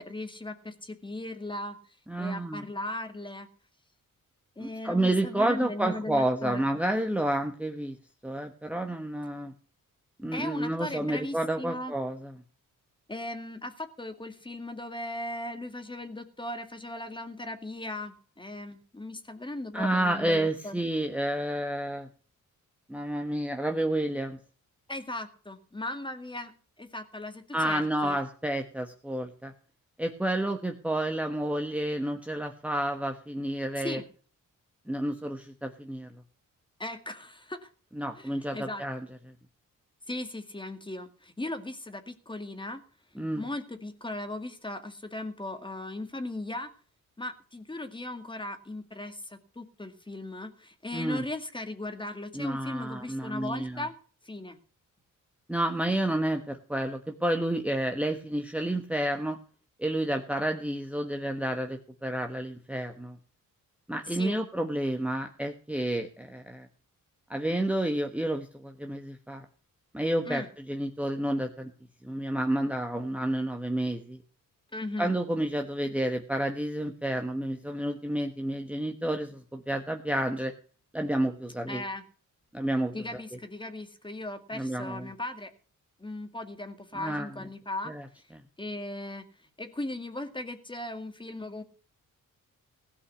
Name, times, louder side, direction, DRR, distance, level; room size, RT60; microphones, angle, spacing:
voice 1, 0.0-1.8 2.2-3.5 4.6-6.6 10.3-11.9 13.1-20.8 24.9-26.5 26.8-28.2 33.8-34.1 36.8-37.7 38.1-38.8 40.1-42.8 43.3-46.7 47.2-53.9 54.2-54.6 64.1-64.4 70.2-70.5 74.7-75.1 81.7-82.0 82.9-85.5 86.0-87.9 88.6-89.2 89.6-91.6, left 1 dB, 15° left, 7 dB, 2.0 m, -37 dB
voice 2, 2.1-2.6 4.6-8.0 8.2-9.5 10.2-12.3 19.7-22.1 22.9-24.4 27.5-29.5 30.0-34.0 34.9-36.1 38.0-39.0 43.2-43.4 50.9-51.2 52.3-53.8 55.5-59.4 59.8-63.2 63.9-66.7 67.3-69.4 69.9-70.4 70.7-71.7 72.0-74.2 75.0-80.5 80.9-81.8 82.5-82.9 84.5-85.1 86.9-87.3 87.9-88.0 88.3-88.4, right 1 dB, 5° right, 4 dB, 1.3 m, -30 dB
16.5 x 5.6 x 8.3 m, 0.41 s
cardioid pair, 100°, 33 cm